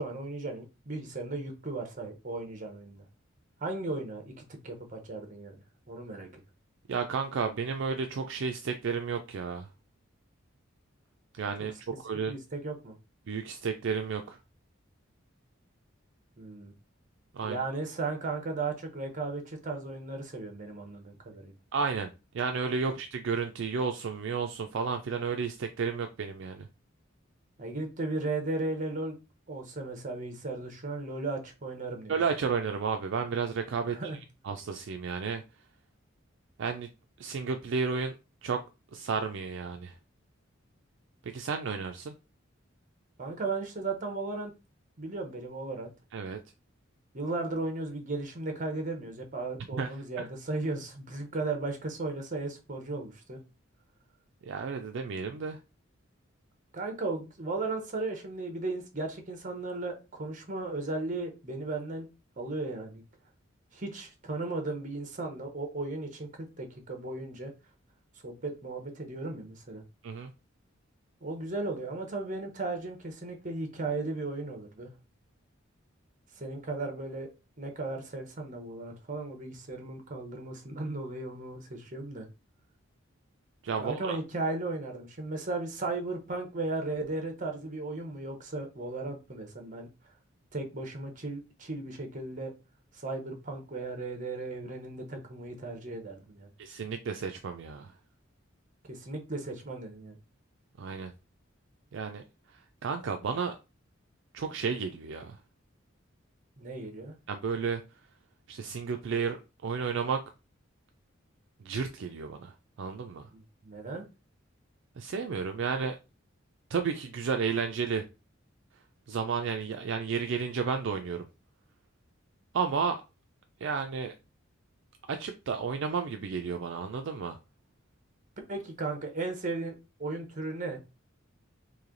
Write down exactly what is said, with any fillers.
Şu an oynayacaksın. Bilgisayarında yüklü varsa o oynayacağın oyunda. Hangi oyuna iki tık yapıp açardın yani? Onu merak ettim. Ya kanka benim öyle çok şey isteklerim yok ya. Yani çok Spesifik bir öyle istek yok mu? büyük isteklerim yok. Hmm. Aynen. Yani sen kanka daha çok rekabetçi tarz oyunları seviyorsun benim anladığım kadarıyla. Aynen. Yani öyle yok işte görüntü iyi olsun, mu olsun falan filan öyle isteklerim yok benim yani. Ya gidip de bir R D R ile LoL olsa mesela bilgisayarda şu an LoL'ü açıp oynarım Öyle diyorsun. açar oynarım abi. Ben biraz rekabetçi hastasıyım yani. Yani single player oyun çok sarmıyor yani. Peki sen ne oynarsın? Kanka ben işte zaten Valorant biliyorum beni Valorant. Evet. Yıllardır oynuyoruz bir gelişim de kaydedemiyoruz. Hep olduğumuz yerde sayıyoruz. Bizim kadar başkası oynasa e-sporcu olmuştu. Ya öyle de demeyelim de. Kanka o Valorant sarıyor şimdi bir de ins- gerçek insanlarla konuşma özelliği beni benden alıyor yani. Hiç tanımadığım bir insanla o oyun için kırk dakika boyunca sohbet muhabbet ediyorum ya mesela. Hı hı. O güzel oluyor ama tabii benim tercihim kesinlikle hikayeli bir oyun olurdu. Senin kadar böyle ne kadar sevsem de Valorant falan o bilgisayarımın kaldırmasından dolayı onu seçiyorum da. Ya Kanka ben Valorant, hikayeli oynardım. Şimdi mesela bir Cyberpunk veya R D R tarzı bir oyun mu yoksa Valorant mı desem ben tek başıma chill, chill bir şekilde Cyberpunk veya R D R evreninde takılmayı tercih ederdim yani. kesinlikle seçmem ya. Kesinlikle seçmem dedim yani. Aynen. Yani kanka bana çok şey geliyor ya. Ne geliyor? Yani böyle işte single player oyun oynamak cırt geliyor bana. Anladın mı? Neden? E, Sevmiyorum yani. Tabii ki güzel, eğlenceli. Zaman yani yani yeri gelince ben de oynuyorum. Ama yani açıp da oynamam gibi geliyor bana. Anladın mı? Peki kanka en sevdiğin oyun türü ne?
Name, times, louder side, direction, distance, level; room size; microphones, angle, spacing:
voice 1, 0.0-3.1 3.6-4.3 4.6-5.5 5.9-6.4 11.6-11.7 12.3-13.0 16.4-16.7 17.4-21.5 27.6-29.2 29.5-32.1 33.9-34.2 43.2-44.5 45.0-45.9 47.1-53.4 56.7-62.1 62.4-63.0 63.7-67.5 68.2-69.8 71.2-74.9 76.4-77.3 77.6-82.3 83.8-89.9 90.5-92.5 92.9-96.5 98.9-100.2 106.6-107.1 113.3-114.0 128.5-129.7 130.0-130.8, right 3 dB, 40° right, 0.9 m, -36 dB
voice 2, 6.9-9.7 11.4-11.7 12.0-12.3 13.3-14.4 17.3-17.6 21.7-22.1 22.3-26.7 32.1-34.0 34.4-35.4 36.6-36.9 37.2-38.2 38.4-38.6 38.9-39.9 41.2-42.1 46.1-46.4 49.7-49.9 50.2-50.3 54.4-55.6 70.0-70.3 83.6-84.2 96.6-97.9 100.8-101.1 101.9-102.2 102.5-103.6 104.3-105.4 107.3-107.8 108.5-110.2 111.6-113.3 115.0-116.0 116.7-118.0 119.1-121.3 122.5-123.0 123.6-124.1 125.1-127.4, right 5 dB, 65° right, 0.4 m, -32 dB
3.2 x 2.7 x 3.8 m
head